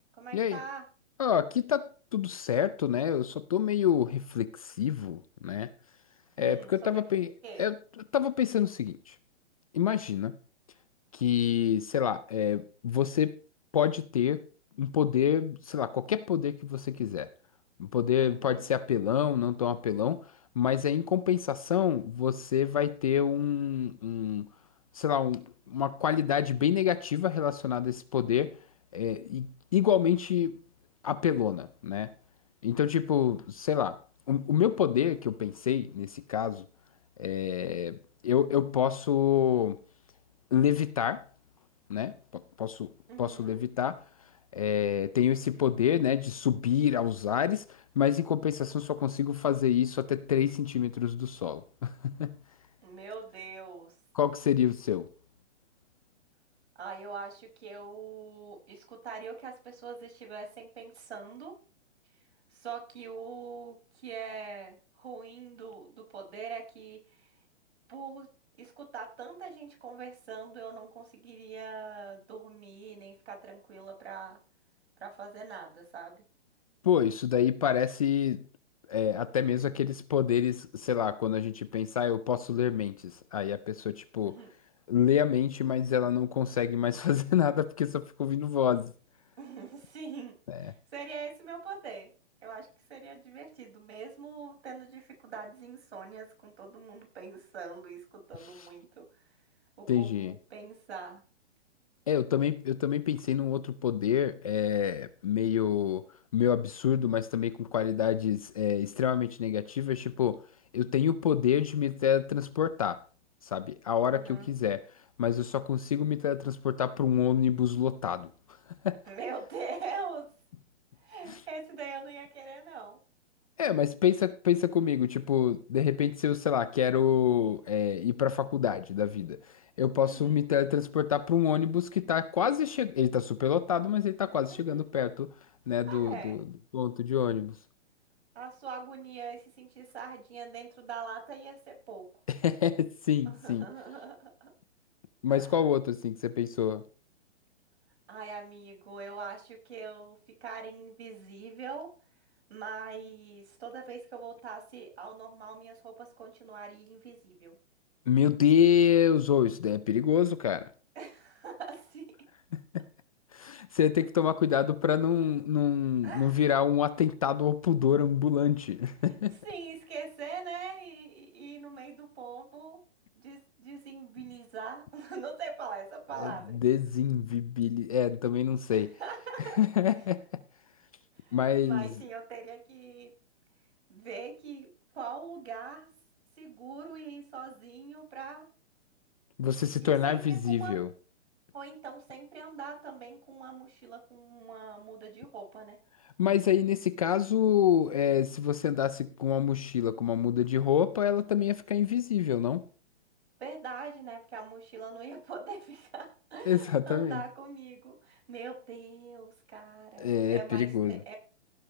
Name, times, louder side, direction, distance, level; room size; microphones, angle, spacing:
voice 1, 0.2-0.8 6.4-7.0 7.4-7.7 18.2-18.7 43.1-43.6 52.8-53.9 56.8-61.5 62.5-67.3 67.9-68.3 68.6-74.4 75.0-76.2 84.2-84.5 89.4-92.1 92.4-99.2 99.8-101.2 114.1-114.5 119.1-120.3 121.0-123.0 130.0-130.4 134.5-134.9 135.9-136.4 138.4-142.0 143.3-144.5 145.3-145.6 148.1-151.9 152.5-157.6 161.0-162.1 166.0-166.5 169.1-172.8 173.2-176.6 178.7-179.6 181.2-183.1 183.9-185.9 186.4-188.5 189.8-190.8 191.5-195.8 203.4-211.2, right 5 dB, 65° right, 5.5 m, -43 dB
voice 2, 1.2-5.7 6.4-7.3 7.6-7.8 8.1-9.2 9.7-10.4 11.1-13.3 13.7-14.4 14.8-17.3 17.8-20.2 20.6-24.5 24.9-28.6 28.9-30.6 31.0-32.1 32.6-34.0 34.3-36.7 37.2-38.0 38.2-39.8 40.5-41.2 41.9-42.9 43.2-44.0 44.5-52.4 54.1-55.1 76.8-78.5 78.9-84.4 84.9-88.9 90.5-90.7 99.9-100.4 102.1-106.0 106.3-110.4 110.7-113.0 113.5-114.8 115.2-118.3 118.8-119.0 121.3-121.4 123.6-129.4 129.8-135.3 135.7-136.5 136.7-137.5 142.3-143.7 145.2-146.8 158.1-160.7 162.5-162.8 163.3-169.4 176.2-178.9 179.6-180.2 181.3-181.9 189.4-190.9 196.2-202.6 206.5-207.2 210.0-211.0, left 9 dB, 30° left, 0.4 m, -27 dB
16.5 x 10.0 x 3.1 m
hypercardioid pair, 150°, 35 cm